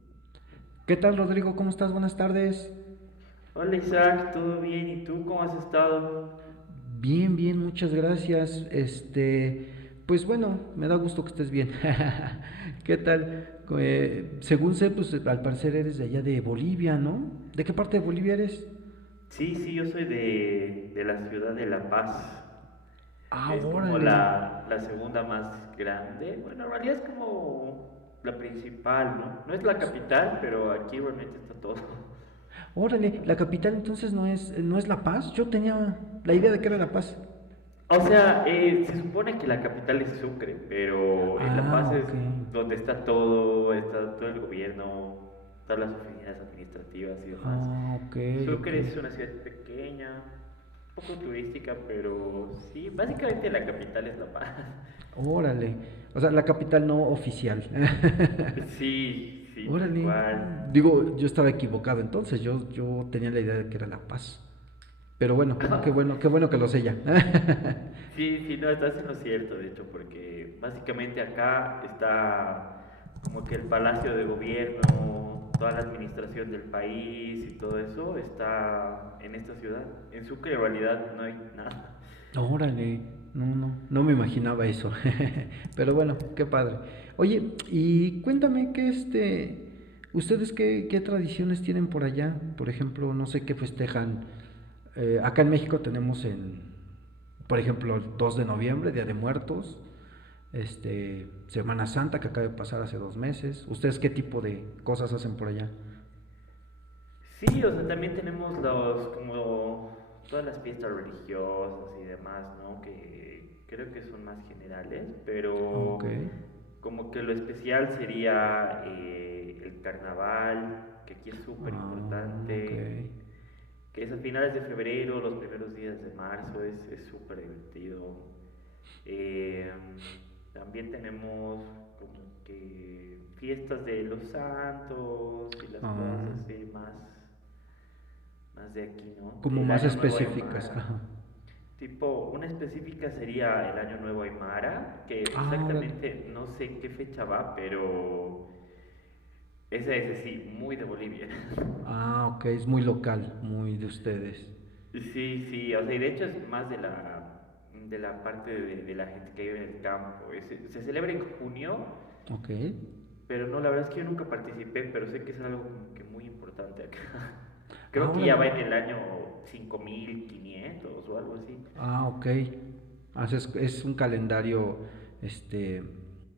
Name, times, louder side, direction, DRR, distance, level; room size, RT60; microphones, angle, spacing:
voice 1, 0.9-2.7 6.7-17.3 17.5-18.6 23.3-24.2 32.5-36.0 36.2-37.1 41.4-42.5 47.4-48.9 51.0-51.1 55.1-55.7 56.1-58.5 59.6-64.4 65.2-68.1 73.2-73.4 75.5-75.6 82.3-83.0 83.3-89.5 90.1-94.2 94.9-96.6 97.5-99.7 100.5-105.7 107.5-107.6 115.7-116.3 121.3-123.1 128.9-129.0 130.0-130.2 135.8-136.4 139.4-141.0 145.3-145.9 151.8-154.4 162.3-162.8 167.7-168.5 171.7-172.5 173.1-174.8 175.2-175.9, right 2 dB, 55° right, 11 dB, 1.2 m, -27 dB
voice 2, 3.5-6.1 19.3-22.4 23.5-27.8 28.2-31.3 31.6-32.3 33.1-33.3 36.3-36.5 37.9-42.1 42.5-45.1 45.7-48.0 48.4-49.3 49.7-50.3 51.0-55.0 58.8-60.5 65.6-65.9 68.1-72.6 72.9-75.3 75.6-79.9 80.1-81.8 82.0-82.3 107.3-110.0 110.3-113.4 113.7-116.0 116.8-120.7 121.2-122.8 123.9-127.0 127.3-128.2 129.1-130.0 130.5-131.7 132.0-137.0 138.6-140.8 141.8-148.3 149.7-151.7 154.9-157.2 157.7-161.8 163.3-167.3 167.9-171.6, left 2 dB, 60° left, 2 dB, 2.9 m, -31 dB
30.0 x 11.5 x 8.1 m, 1.5 s
head